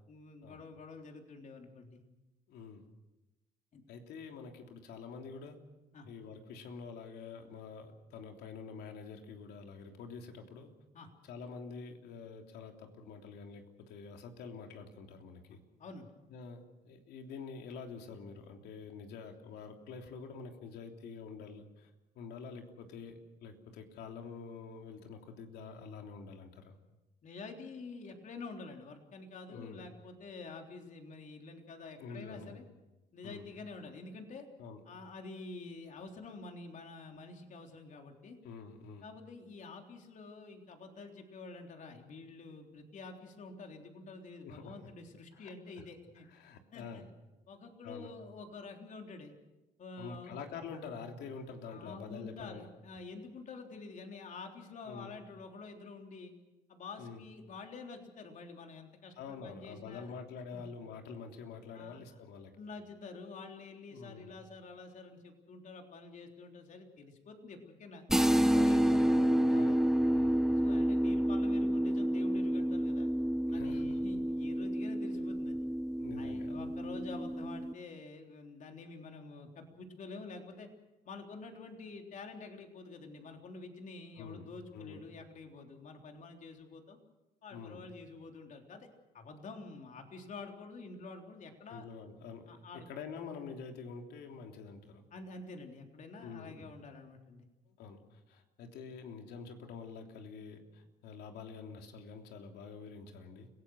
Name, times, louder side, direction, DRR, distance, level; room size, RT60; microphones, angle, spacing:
voice 1, 0.1-2.0 3.7-3.8 5.9-6.1 10.9-11.1 15.8-16.1 27.2-32.6 33.1-34.5 34.9-38.4 39.0-46.3 46.7-47.0 47.5-49.3 49.8-50.4 51.7-56.3 56.7-60.1 60.5-60.6 61.7-62.0 62.6-68.0 68.5-69.2 70.5-73.1 73.5-75.6 76.2-80.7 81.1-87.0 87.4-88.9 89.1-91.9 92.5-92.9 95.1-97.5, left 3 dB, 50° left, 3 dB, 3.6 m, -48 dB
voice 2, 2.5-2.8 3.9-5.6 6.1-10.7 11.2-15.6 16.3-21.9 22.1-26.8 29.5-29.8 32.0-32.6 33.2-33.5 34.6-34.8 38.4-39.1 44.4-44.9 45.3-45.5 46.2-47.1 47.8-48.1 50.0-52.7 54.8-55.2 57.0-57.2 59.1-62.5 63.9-64.4 68.5-70.5 73.4-74.0 76.0-76.7 84.2-84.5 84.7-85.0 87.5-87.8 89.3-89.4 91.7-95.0 96.2-96.7 97.7-103.5, left 5 dB, 75° left, 3 dB, 3.3 m, -47 dB
sound 1, 68.1-77.7, equal, 5° right, 0.7 m, -29 dB
30.0 x 17.5 x 6.4 m, 1.0 s
cardioid pair, 110°, 17 cm